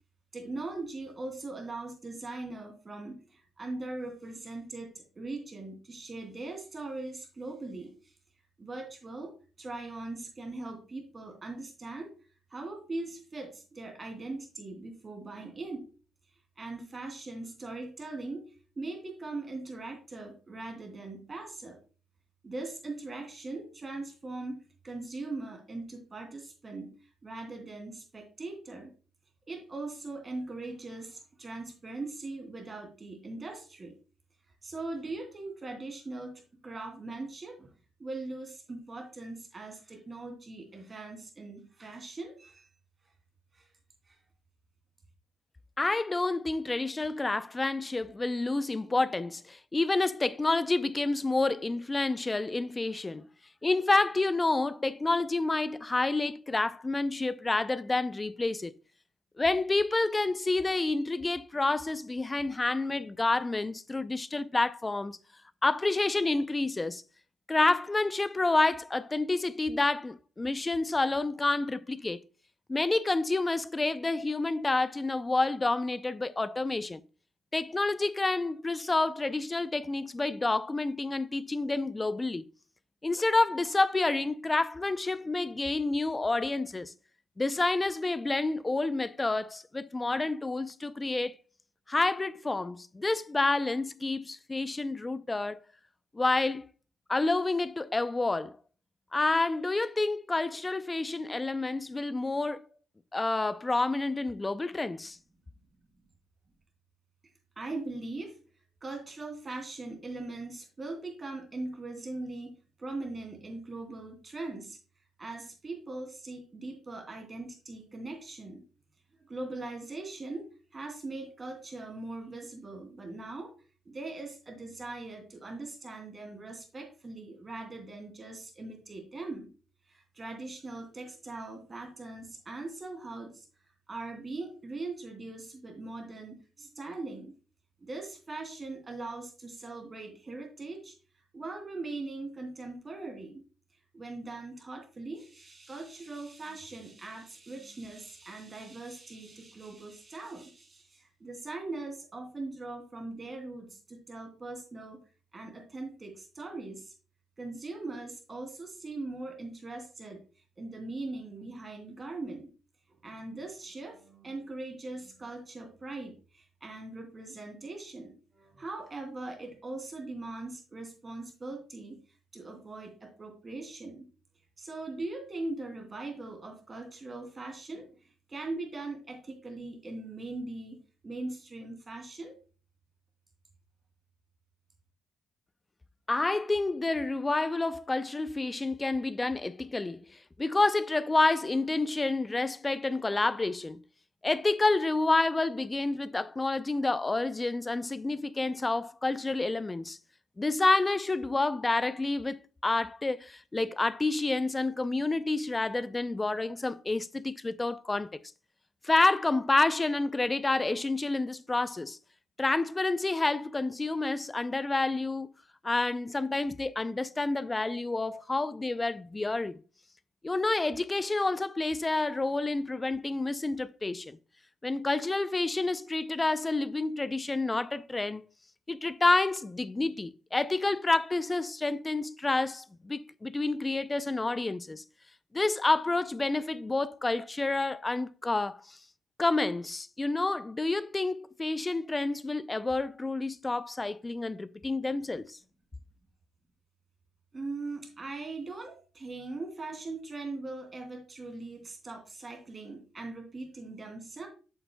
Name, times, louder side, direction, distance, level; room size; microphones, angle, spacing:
voice 1, 0.3-8.1 8.6-9.3 9.6-12.1 12.5-15.9 16.6-18.5 18.8-21.8 22.4-26.9 27.2-28.9 29.5-34.0 34.6-37.7 38.0-42.7 43.5-43.8 44.1-44.2 107.6-108.4 108.8-114.8 115.2-118.6 119.2-123.5 123.8-129.5 129.9-133.5 133.9-137.3 137.8-141.0 141.3-143.4 143.9-155.0 155.3-156.9 157.4-160.2 160.6-162.5 163.0-172.0 172.3-174.1 174.6-178.0 178.3-180.8 181.0-182.3 247.3-254.3, right 2 dB, 30° right, 2.7 m, -40 dB
voice 2, 45.8-53.3 53.6-58.7 59.4-65.2 65.6-67.0 67.5-72.2 72.7-77.0 77.5-82.4 83.0-86.9 87.4-91.3 91.9-95.6 96.1-96.6 97.1-98.6 99.1-102.7 103.1-105.2 186.1-190.0 190.4-193.8 194.2-200.0 200.4-208.2 208.8-212.0 212.4-215.3 215.6-219.6 220.2-224.2 224.6-228.2 228.7-234.8 235.3-238.8 239.2-245.4, left 2 dB, 20° left, 0.4 m, -29 dB
8.7 x 6.8 x 2.2 m
cardioid pair, 90°, 0 cm